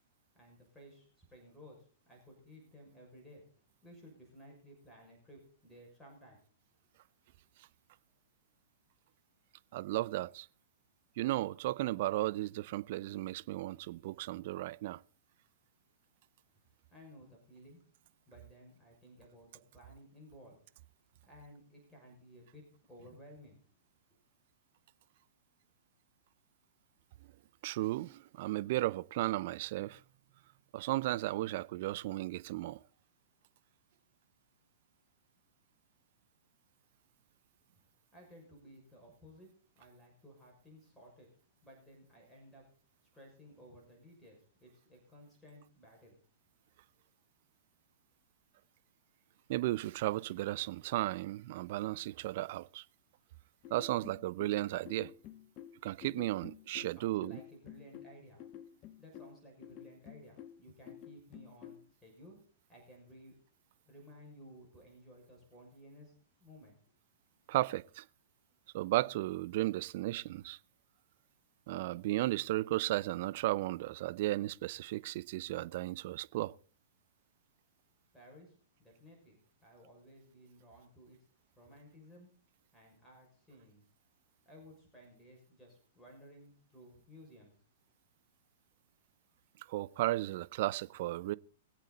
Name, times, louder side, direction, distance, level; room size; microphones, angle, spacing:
voice 1, 0.3-6.4 16.9-17.8 18.3-20.9 21.3-23.6 37.8-37.9 38.1-39.5 39.7-41.3 41.6-42.6 43.1-46.2 56.7-58.4 59.0-62.4 62.7-63.3 63.9-66.8 78.1-81.2 81.6-82.3 82.7-83.8 84.4-87.5, equal, 5° left, 6.2 m, -57 dB
voice 2, 9.7-10.5 11.2-15.0 27.6-30.0 30.7-32.8 49.5-52.8 53.7-55.1 55.8-57.4 67.5-68.0 68.7-70.6 71.7-76.5 89.7-91.3, right 17 dB, 50° right, 0.5 m, -34 dB
sound 1, 53.6-61.9, left 11 dB, 35° left, 0.7 m, -51 dB
23.0 x 8.3 x 4.1 m
figure-of-eight pair, 110°, 0 cm